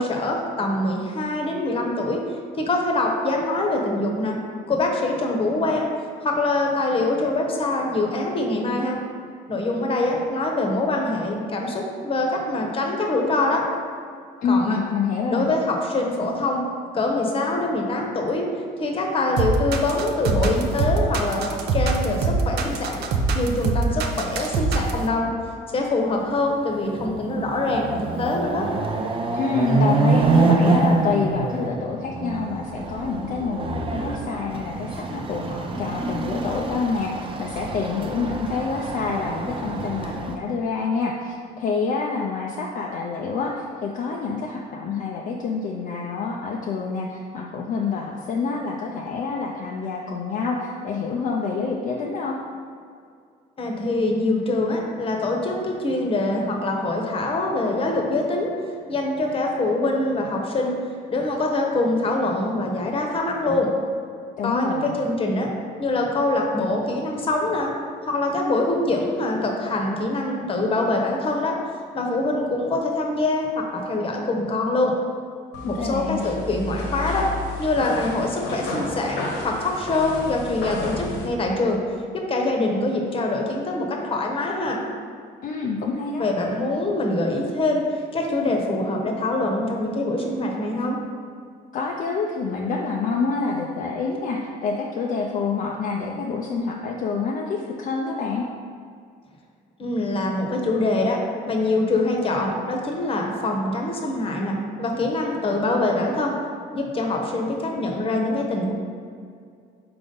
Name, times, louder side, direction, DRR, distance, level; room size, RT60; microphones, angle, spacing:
voice 1, 0.0-2.2 2.6-4.4 4.7-5.9 6.2-9.0 9.5-13.6 14.4-14.8 15.3-16.6 16.9-18.5 18.8-23.0 23.3-25.3 25.7-28.7 53.6-58.5 58.9-60.8 61.1-63.7 64.4-65.5 65.8-67.7 68.1-71.6 71.9-74.9 75.6-77.3 77.6-81.8 82.1-84.8 86.2-87.8 88.1-91.0 99.8-101.2 101.5-106.4 106.7-108.7, left 2 dB, 35° left, 1 dB, 1.0 m, -24 dB
voice 2, 14.4-15.5 29.3-52.4 64.4-65.0 75.7-76.2 85.4-86.3 91.7-98.4, left 4 dB, 55° left, -1 dB, 0.5 m, -27 dB
sound 1, 19.4-25.0, right 3 dB, 70° right, 0.6 m, -23 dB
Chatter / Car passing by / Motorcycle, 26.3-26.4 26.8-40.3, right 3 dB, 30° right, 0.6 m, -25 dB
sound 2, 75.5-81.3, left 2 dB, 85° left, 1.4 m, -32 dB
4.8 x 3.9 x 5.3 m, 2.2 s
cardioid pair, 110°, 17 cm